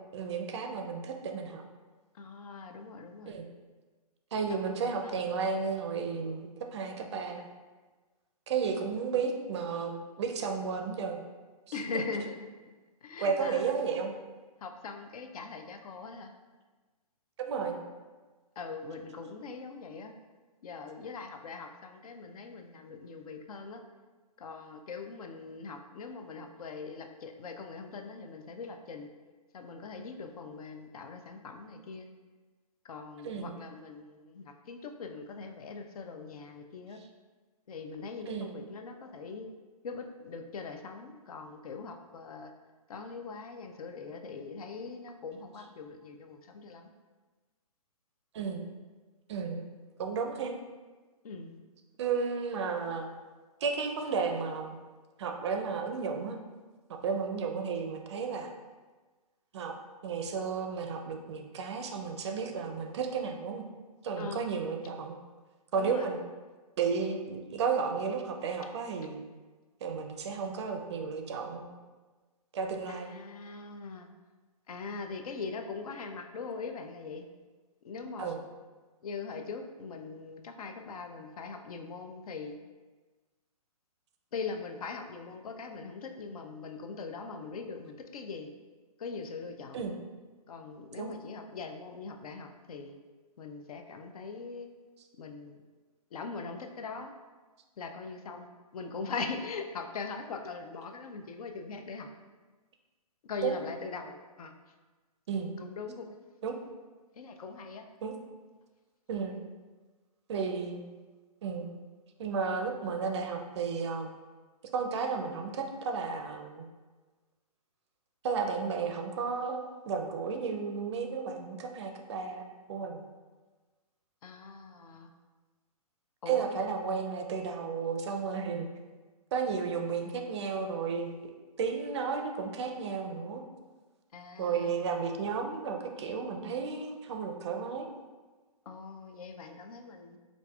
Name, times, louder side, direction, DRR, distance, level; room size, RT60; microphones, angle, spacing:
voice 1, 0.1-1.6 3.3-3.4 4.3-7.5 8.5-11.2 13.2-14.1 17.4-17.8 33.2-33.5 38.3-38.5 48.3-48.7 49.3-49.6 50.0-50.5 52.0-53.1 53.6-54.8 55.2-56.4 56.9-58.5 59.5-59.7 60.0-63.6 64.0-65.2 65.7-66.2 66.8-69.2 69.8-71.7 72.5-73.1 78.2-78.4 89.7-90.0 91.0-91.1 103.4-103.5 105.3-105.5 106.4-106.6 108.0-108.1 109.1-109.4 110.3-110.8 111.4-111.7 112.2-114.1 114.7-116.7 118.2-122.4 122.7-123.1 126.3-128.7 129.3-131.1 131.6-133.4 134.4-137.9, right 5 dB, 45° right, 4 dB, 0.4 m, -33 dB
voice 2, 2.1-3.3 4.5-4.8 5.0-5.2 8.8-9.0 11.7-12.5 13.0-13.7 14.6-16.3 18.6-20.1 20.6-23.8 24.4-29.1 29.5-32.1 32.8-37.0 37.7-39.5 39.8-42.5 42.9-46.9 51.2-51.6 64.2-64.5 65.8-66.1 72.9-74.1 74.7-77.2 77.8-78.3 79.0-82.6 84.3-88.5 89.0-89.9 90.5-93.0 93.4-94.7 95.2-95.6 96.1-97.1 97.8-102.1 103.2-104.5 105.6-106.3 107.1-107.8 124.2-125.1 126.2-126.5 134.1-134.8 138.7-140.2, left 4 dB, 65° left, 5 dB, 0.5 m, -41 dB
5.1 x 2.5 x 2.3 m, 1.3 s
hypercardioid pair, 145°, 20 cm